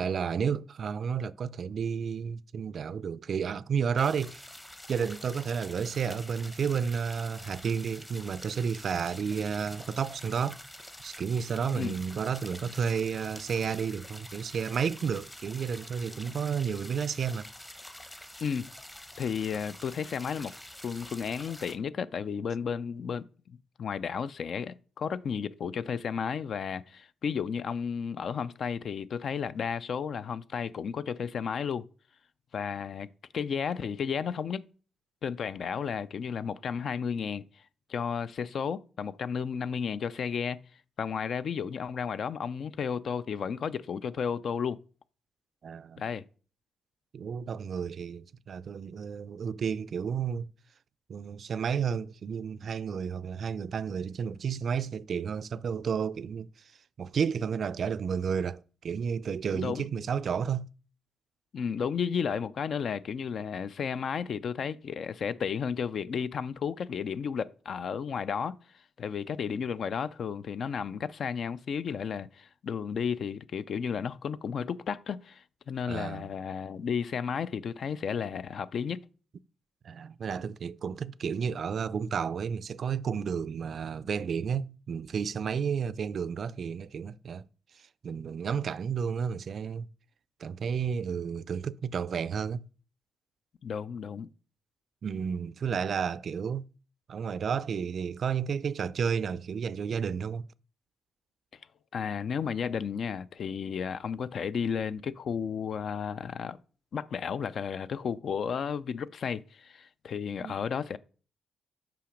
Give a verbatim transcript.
Lại là nếu à, ông nói là có thể đi trên đảo được thì à, cũng như ở đó đi, gia đình tôi có thể là gửi xe ở bên phía bên ờ, Hà Tiên đi, nhưng mà tôi sẽ đi phà đi ờ, cao tốc sang đó, kiểu như sau đó Ừ. mình qua đó thì mình có thuê ờ, xe đi được không, kiểu xe máy cũng được, kiểu gia đình tôi thì cũng có nhiều người biết lái xe mà. Ừ. Thì à, tôi thấy xe máy là một phương phương án tiện nhất á, tại vì bên bên bên ngoài đảo sẽ có rất nhiều dịch vụ cho thuê xe máy. Và ví dụ như ông ở homestay thì tôi thấy là đa số là homestay cũng có cho thuê xe máy luôn. Và cái giá thì cái giá nó thống nhất trên toàn đảo là kiểu như là một trăm hai mươi ngàn cho xe số và một trăm năm mươi ngàn cho xe ga. Và ngoài ra ví dụ như ông ra ngoài đó mà ông muốn thuê ô tô thì vẫn có dịch vụ cho thuê ô tô luôn. À, Đây. kiểu đông người thì chắc là tôi ờ, ưu tiên kiểu ờ, xe máy hơn, kiểu như hai người hoặc là hai người ba người đi trên một chiếc xe máy sẽ tiện hơn so với ô tô, kiểu như một chiếc thì không thể nào chở được mười người rồi, kiểu như từ trừ những chiếc Đúng. mười sáu chỗ thôi. Ừ, đúng, với với lại một cái nữa là kiểu như là xe máy thì tôi thấy sẽ tiện hơn cho việc đi thăm thú các địa điểm du lịch ở ngoài đó. Tại vì các địa điểm du lịch ngoài đó thường thì nó nằm cách xa nhau một xíu, với lại là đường đi thì kiểu kiểu như là nó có nó cũng hơi trúc trắc á, cho nên là À, đi xe máy thì tôi thấy sẽ là hợp lý nhất. À, với lại tôi thì cũng thích kiểu như ở Vũng Tàu ấy, mình sẽ có cái cung đường mà ven biển ấy, mình phi xe máy ven đường đó thì nó kiểu nó sẽ- mình mình ngắm cảnh luôn á, mình sẽ cảm thấy ừ, thưởng thức nó trọn vẹn hơn á. Đúng, đúng. Ừ, với lại là kiểu ở ngoài đó thì thì có những cái cái trò chơi nào kiểu dành cho gia đình không? À, nếu mà gia đình nha thì à, ông có thể đi lên cái khu à, Bắc đảo, là, là cái khu của Vinpearl. Thì ở đó sẽ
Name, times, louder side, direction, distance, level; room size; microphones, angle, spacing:
voice 1, 0.0-4.5 4.9-17.5 45.6-46.0 47.1-50.5 51.1-56.5 57.0-60.7 75.9-76.3 79.8-87.4 87.7-89.9 90.4-92.7 95.0-96.7 97.1-100.5 110.4-110.6, right 6 dB, 60° right, 0.3 m, -32 dB
sound 1, 4.0-21.8, left 1 dB, 10° left, 0.8 m, -47 dB
voice 2, 19.2-20.6 20.8-31.8 32.5-33.1 33.3-34.6 35.2-37.6 37.9-40.6 41.0-44.8 46.0-46.2 59.5-59.8 61.5-68.5 69.0-79.0 93.6-94.3 101.9-106.6 106.9-111.0, left 6 dB, 60° left, 0.3 m, -33 dB
5.6 x 5.1 x 5.0 m
cardioid pair, 80°, 0 cm